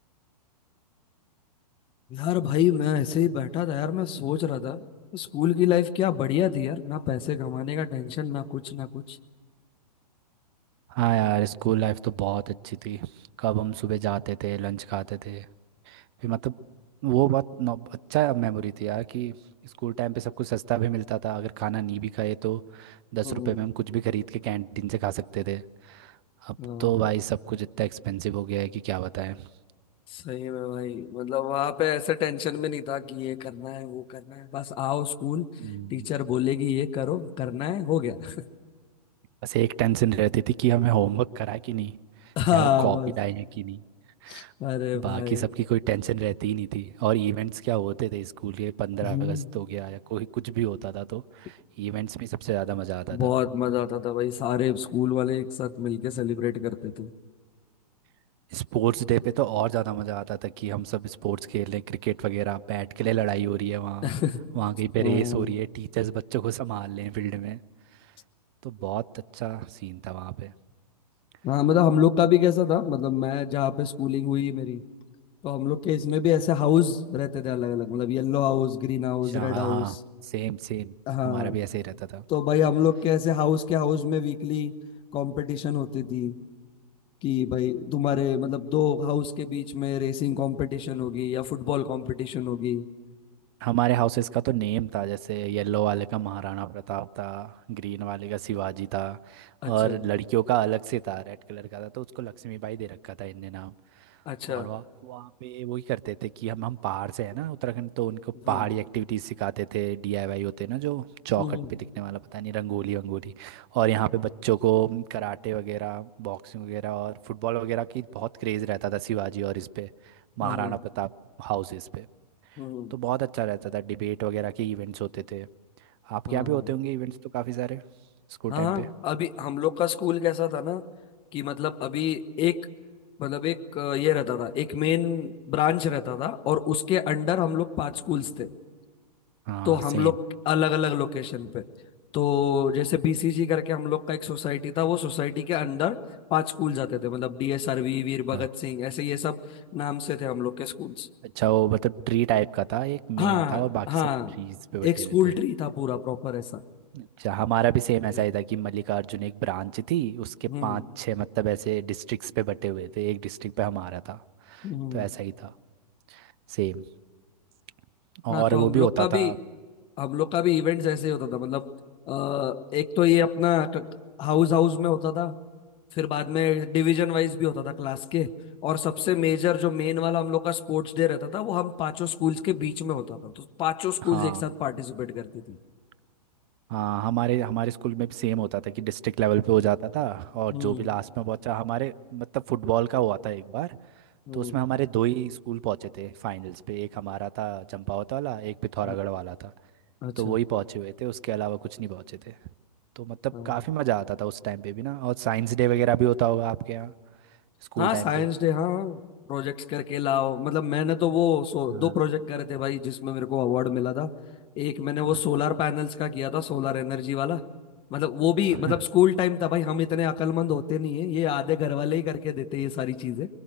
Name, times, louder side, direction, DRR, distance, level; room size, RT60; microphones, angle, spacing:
voice 1, 2.1-4.8 5.1-9.2 23.2-23.6 26.6-26.9 30.1-35.5 35.9-38.4 42.4-43.1 44.3-45.5 49.0-49.5 53.1-57.1 64.0-64.4 65.0-65.5 71.4-74.8 75.4-80.0 81.1-81.6 82.3-84.7 85.1-86.4 87.2-92.9 99.6-100.0 104.3-104.7 108.5-108.6 111.4-111.7 120.4-120.8 122.6-122.9 126.3-126.7 128.5-130.9 131.3-132.7 133.2-138.5 139.6-141.7 142.1-146.0 146.3-149.4 149.7-151.1 153.2-154.3 154.8-156.6 160.5-160.8 164.6-165.1 168.3-169.3 170.0-171.7 172.1-173.9 174.2-175.4 175.9-178.3 178.6-185.6 190.5-190.9 194.3-194.6 198.8-199.0 200.0-200.4 203.3-203.5 207.8-209.0 209.3-214.1 214.6-217.4 217.9-223.3, left 10 dB, 25° left, 10 dB, 1.0 m, -26 dB
voice 2, 10.9-13.1 13.4-15.5 15.9-16.5 17.0-19.4 19.6-25.6 25.9-26.1 26.4-29.4 35.6-36.1 39.4-42.0 42.2-43.8 44.2-44.5 44.9-53.3 58.5-64.1 64.5-67.6 68.6-69.0 69.3-70.5 79.3-80.0 80.3-81.0 81.2-82.2 93.6-103.7 104.5-119.9 120.4-121.1 121.4-122.1 122.9-125.5 126.1-127.8 128.4-128.9 139.5-140.1 148.3-148.5 151.2-153.9 154.4-155.1 156.9-164.2 164.5-165.5 166.1-166.8 168.2-169.4 184.1-184.5 186.7-193.8 194.3-199.5 200.2-202.4 203.0-206.9 207.7-208.2 211.7-212.0 215.1-215.2 218.5-218.8, right 14 dB, 35° right, 21 dB, 0.6 m, -28 dB
25.5 x 23.0 x 6.5 m, 1.5 s
figure-of-eight pair, 110°, 21 cm